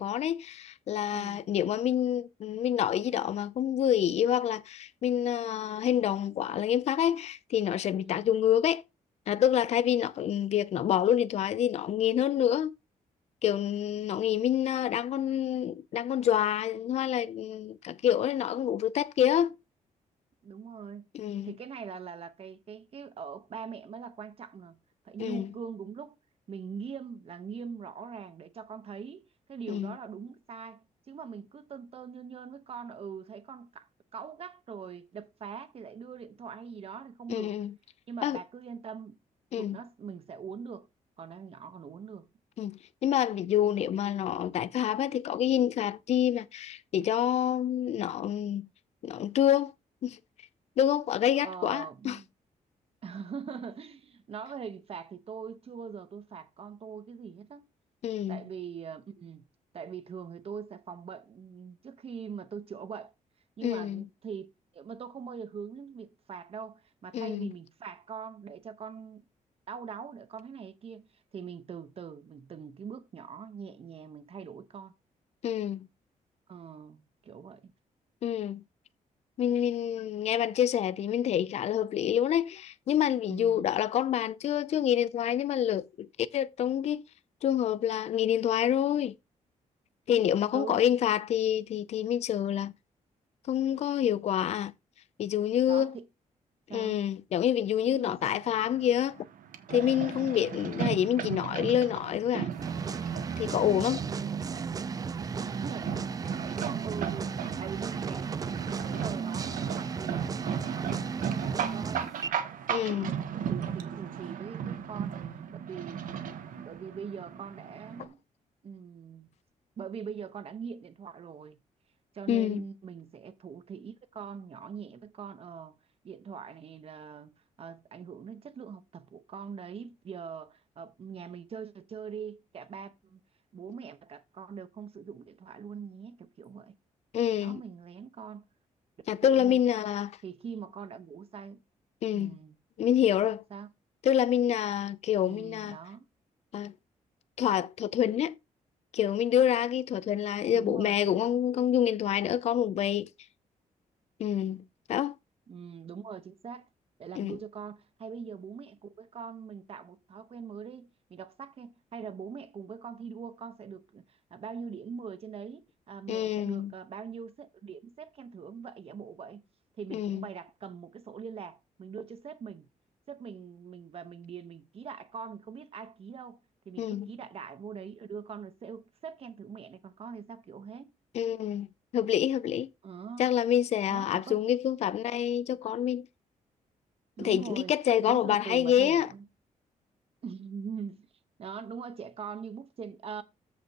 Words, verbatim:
có đấy, là nếu mà mình mình nói gì đó mà không vừa ý, hoặc là mình ờ, hành động quá là nghiêm khắc ấy, thì nó sẽ bị tác dụng ngược ấy. À, tức là thay vì nó việc nó bỏ luôn điện thoại thì nó nghiện hơn nữa, kiểu nó nghĩ mình ờ, đang còn đang còn dọa, hoặc là ừ, các kiểu ấy, nó cũng đủ thứ test kia. Đúng rồi, thì Ừ. cái này là là là cái cái cái ở ba mẹ mới là quan trọng, là phải Ừ. nêu gương đúng lúc. Mình nghiêm là nghiêm rõ ràng để cho con thấy cái Ừ. điều đó là đúng sai, chứ mà mình cứ tơn tơn nhơn nhơn với con, ừ thấy con c- cáu gắt rồi đập phá thì lại đưa điện thoại hay gì đó thì không Ừ. được. Ừ. Nhưng mà bà À, cứ yên tâm, tụi ừ. nó mình sẽ uống được, còn đang nhỏ còn uống được. Ừ. Nhưng mà ví dụ nếu mà nó tái phạm ấy, thì có cái hình phạt gì mà để cho nó nó trương, đừng có quá gay gắt quá. Ờ, nói về hình phạt thì tôi chưa bao giờ tôi phạt con tôi cái gì hết á. Ừ. Tại vì ờ, ừ, tại vì thường thì tôi sẽ phòng bệnh trước khi mà tôi chữa bệnh. Nhưng mà Ừ. thì mà tôi không bao giờ hướng đến việc phạt đâu, mà thay vì Ừ. mình phạt con để cho con đau đáu để con thế này thế kia, thì mình từ từ mình từng cái bước nhỏ nhẹ nhàng mình thay đổi con. Ừ. Ờ, kiểu vậy. Ừ. mình mình nghe bạn chia sẻ thì mình thấy khá là hợp lý luôn đấy. Nhưng mà ví dụ Ừ. đó là con bạn chưa chưa nghỉ điện thoại, nhưng mà lỡ cái trong cái trường hợp là nghỉ điện thoại rồi, thì nếu mà không có Ừ, hình phạt thì thì thì mình sợ là không có hiệu quả à. Ví dụ như đó thì ừ, sao? giống như ví dụ như nó tái phạm kia, thì mình không biết hay gì, mình chỉ nói lời nói thôi à, thì có ổn không? Ừ, tại vì bên cạnh cái lời nói của mình thì mình phải nhẹ nhàng thôi, Ừ. bình tĩnh bình trì với với con. Bởi vì bởi vì bây giờ con đã ừm, bởi vì bây giờ con đã nghiện điện thoại rồi, cho Ừ. nên mình sẽ thủ thỉ với con, nhỏ nhẹ với con. ờ Điện thoại này là ờ, ảnh hưởng đến chất lượng học tập của con đấy. Giờ ờ, nhà mình chơi trò chơi đi, cả ba bố mẹ và cả con đều không sử dụng điện thoại luôn nhé, kiểu kiểu vậy. Đó, Ừ. mình lén con để À, tức dụ là như mình thế. à, Thì khi mà con đã ngủ say. ừ, Ừ, mình hiểu rồi. sao? Tức là mình à, kiểu Ừ, mình à, đó. à, thỏa thỏa thuận á, kiểu mình đưa ra cái thỏa thuận là giờ Đúng bố rồi. mẹ cũng không không dùng điện thoại nữa, con cũng vậy. Ừ. Phải không? Ừ, đúng rồi, chính xác. Để làm gương Ừ. cho con, hay bây giờ bố mẹ cùng với con mình tạo một thói quen mới đi, mình đọc sách, hay, hay là bố mẹ cùng với con thi đua, con sẽ được à, bao nhiêu điểm mười trên đấy, à, mẹ sẽ được Ừ. à, bao nhiêu xếp, điểm xếp khen thưởng, vậy giả bộ vậy. Thì mình cũng Ừ. bày đặt cầm một cái sổ liên lạc, mình đưa cho sếp mình. Sếp mình mình và mình điền, mình ký đại con, mình không biết ai ký đâu, thì mình cứ Ừ. ký đại đại vô đấy rồi đưa con, rồi sếp sếp khen thưởng mẹ này, còn con thì sao, kiểu hết. Ừ. Hợp lý, hợp lý. Ờ, Chắc là mình sẽ đó thì áp có. dụng cái phương pháp này cho con mình. Đúng Thấy cái rồi, cách dạy con của bạn từ hay mà ghê thay á. đổi. Đó, đúng rồi, trẻ con như búp trên ờ,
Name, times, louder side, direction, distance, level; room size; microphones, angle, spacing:
voice 1, 0.0-8.8 9.3-12.7 13.4-19.6 21.1-21.5 25.2-25.5 29.7-29.9 37.3-37.7 38.2-38.4 39.5-39.8 42.6-48.7 49.0-49.7 50.0-50.2 50.8-52.2 58.0-58.4 63.6-64.0 67.1-67.5 75.4-75.9 78.2-78.6 79.4-86.1 86.3-87.0 87.4-89.1 90.1-92.7 93.5-94.7 95.2-95.9 96.7-99.2 99.7-102.5 103.4-104.0 112.7-113.1 122.3-122.6 137.1-137.6 139.1-140.2 142.0-142.4 142.8-143.4 144.0-145.8 146.5-146.7 147.4-148.3 148.9-153.1 154.2-154.6 154.9-155.1 157.2-157.4 166.1-166.7 169.9-170.2 176.8-177.1 181.1-181.7 181.9-182.7 183.2-186.1 187.2-189.1, left 10 dB, 50° left, 0.4 m, -27 dB
voice 2, 1.1-1.4 8.0-8.3 20.4-21.1 21.4-24.8 25.0-26.2 26.5-37.6 38.1-39.2 39.6-40.9 41.2-42.3 51.4-52.3 53.0-57.7 58.3-59.4 59.7-63.1 63.6-64.5 64.7-69.2 69.7-71.1 71.3-74.9 76.5-77.7 83.3-83.7 90.5-90.8 95.7-96.1 96.7-97.0 97.8-98.4 100.2-100.4 104.0-104.4 105.3-108.3 108.8-112.2 113.0-115.2 115.7-116.2 116.6-118.2 118.6-119.3 119.8-121.6 122.1-125.8 126.0-133.2 133.5-136.8 137.4-138.4 139.2-139.6 140.2-141.6 142.1-142.6 143.5-143.7 145.2-146.1 150.5-151.3 155.5-156.7 157.0-169.4 169.8-172.7 173.1-176.4 176.7-180.9 182.8-183.3 183.9-184.4 187.2-187.7 188.1-189.3 190.2-191.1 191.4-193.2, right 6 dB, 45° right, 0.9 m, -42 dB
sound 1, 98.2-118.1, right 8 dB, 85° right, 1.2 m, -37 dB
sound 2, 102.6-112.3, right 5 dB, 25° right, 0.4 m, -34 dB
14.0 x 5.1 x 2.8 m
wide cardioid pair, 155°, 14 cm